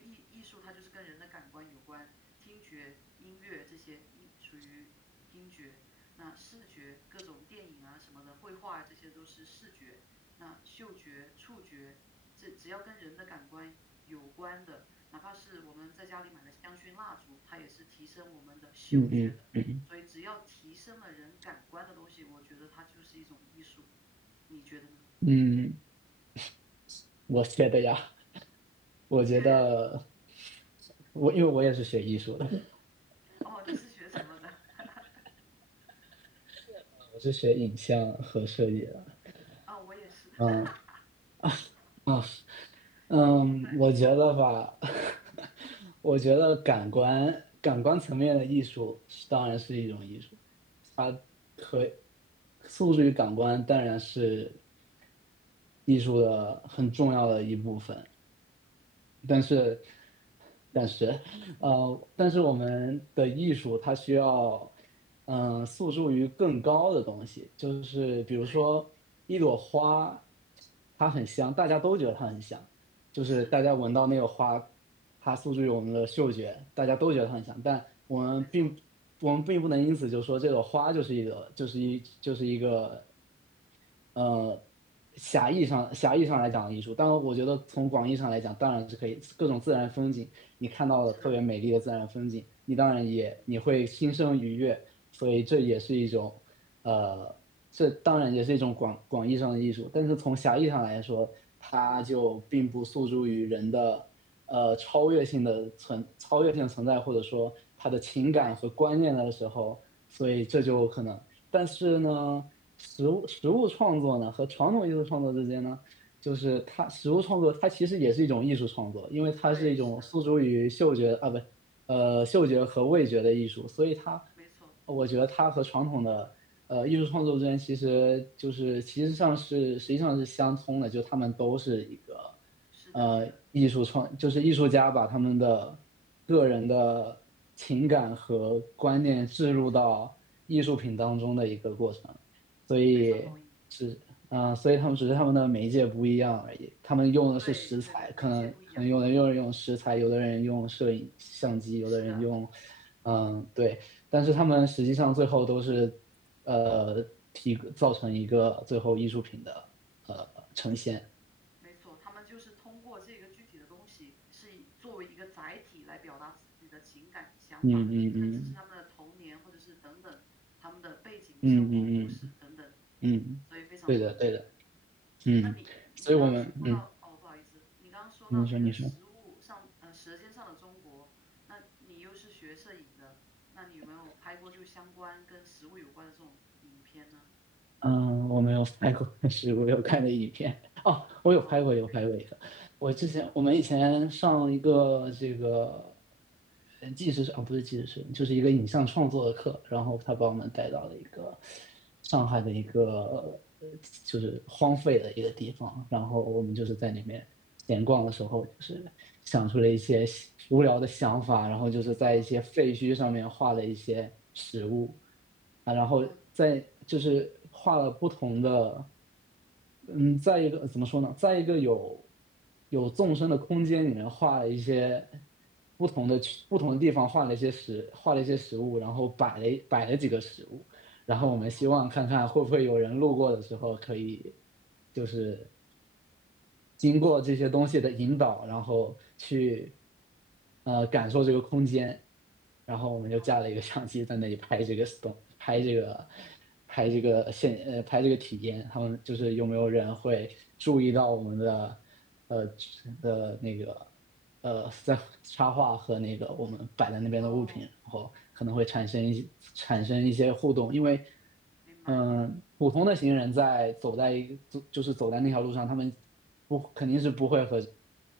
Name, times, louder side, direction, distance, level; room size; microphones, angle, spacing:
voice 1, 0.0-4.9 5.3-10.0 10.4-12.0 12.4-13.8 14.1-19.3 19.9-23.8 24.5-25.0 29.3-29.6 33.4-35.0 39.7-41.0 42.9-43.1 43.6-43.8 45.2-45.5 64.3-64.5 68.4-68.6 73.2-73.6 78.4-78.7 91.0-91.3 93.2-93.4 101.8-102.1 108.2-108.5 118.6-118.7 119.5-120.1 124.4-124.7 132.7-133.4 139.5-139.9 142.9-143.5 147.4-148.9 151.8-152.3 161.6-167.8 168.2-170.2 170.6-172.7 173.5-174.2 175.4-176.4 176.7-183.1 183.5-186.4 186.6-187.3 191.4-192.0 200.2-200.4 212.0-212.3 216.0-216.2 231.2-231.7 243.2-243.4 257.2-257.6 261.6-262.0, right 1 dB, 15° right, 3.9 m, -52 dB
voice 2, 18.9-19.8 25.2-25.8 26.4-26.5 26.9-27.0 27.3-28.4 29.1-29.9 30.3-30.6 31.1-32.7 33.7-33.8 34.1-34.2 36.5-36.8 37.1-39.0 39.3-39.6 40.4-40.6 41.4-41.7 42.1-42.7 43.1-50.3 51.0-51.2 51.6-51.9 52.6-54.5 55.9-58.1 59.2-60.1 60.4-64.7 65.3-68.8 69.3-70.2 71.0-72.6 73.1-74.6 75.2-77.8 78.1-78.7 79.2-83.0 84.2-84.6 85.1-94.8 95.1-96.3 96.8-97.3 97.7-101.3 101.6-104.0 104.5-107.5 107.8-109.8 110.1-111.2 111.5-112.4 112.8-116.0 116.2-121.4 121.9-124.2 124.9-126.3 126.7-132.3 132.9-135.8 136.3-137.2 137.6-140.1 140.5-142.0 142.7-143.3 143.7-144.0 144.3-155.9 156.5-157.1 157.3-159.7 160.0-161.0 167.6-168.5 171.4-172.1 173.0-173.4 173.9-174.4 175.2-175.5 176.0-176.8 178.3-178.9 187.8-190.6 190.8-195.9 196.7-207.2 207.7-214.1 214.3-214.9 215.7-216.1 216.4-218.8 219.9-222.0 222.7-225.0 225.8-234.2 234.9-235.4 236.8-238.9 239.2-239.7 240.7-242.0 242.7-245.1 245.4-246.4 246.7-252.0 252.3-253.8 254.4-261.1 261.9-265.9 266.5-267.7, right 3 dB, 40° right, 0.4 m, -28 dB
11.0 x 8.9 x 2.4 m
head